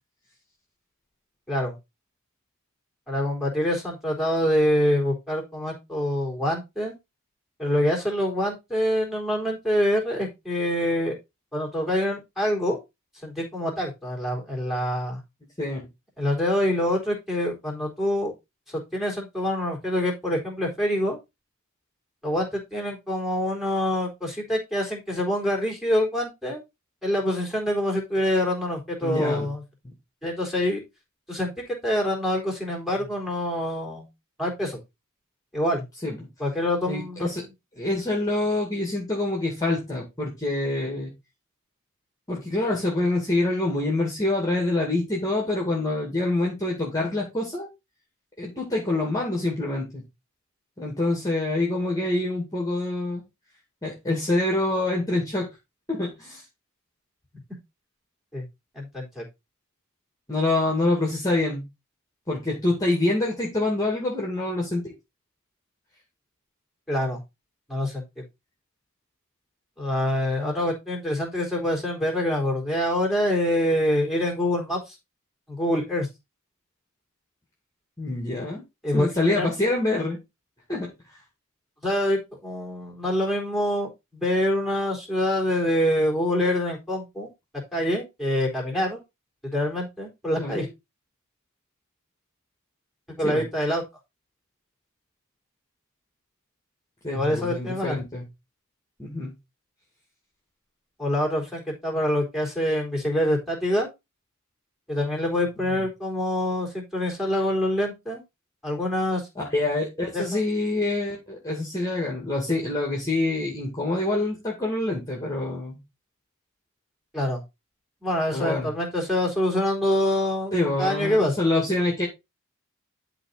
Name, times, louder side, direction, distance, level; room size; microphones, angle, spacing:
voice 1, 3.1-6.9 7.6-11.2 11.5-12.8 13.2-15.2 16.2-18.3 18.7-21.2 22.2-26.6 27.0-29.6 30.2-30.8 31.3-34.1 34.4-34.8 35.5-35.8 36.4-37.3 58.3-58.4 58.7-59.2 66.9-67.2 67.7-68.0 69.8-75.0 75.5-76.1 78.8-79.5 81.8-87.3 87.7-89.0 89.4-90.7 93.1-93.8 97.1-98.0 101.0-103.9 104.9-108.2 108.6-109.2 110.1-110.4 117.1-117.4 118.0-120.5 120.8-121.3, left 1 dB, ahead, 3.9 m, -25 dB
voice 2, 15.6-15.9 29.0-29.5 29.8-29.9 33.0-33.1 36.0-36.2 36.9-37.4 37.8-41.1 42.3-47.7 48.4-50.0 50.8-53.2 53.8-55.5 55.9-56.4 60.3-61.6 62.3-64.9 78.0-78.6 78.9-80.2 80.7-80.9 90.4-90.7 93.2-93.4 97.0-98.3 99.0-99.3 105.6-105.8 109.4-115.8 118.3-118.7 120.5-122.1, left 2 dB, 15° left, 2.5 m, -26 dB
12.0 x 4.1 x 4.0 m
head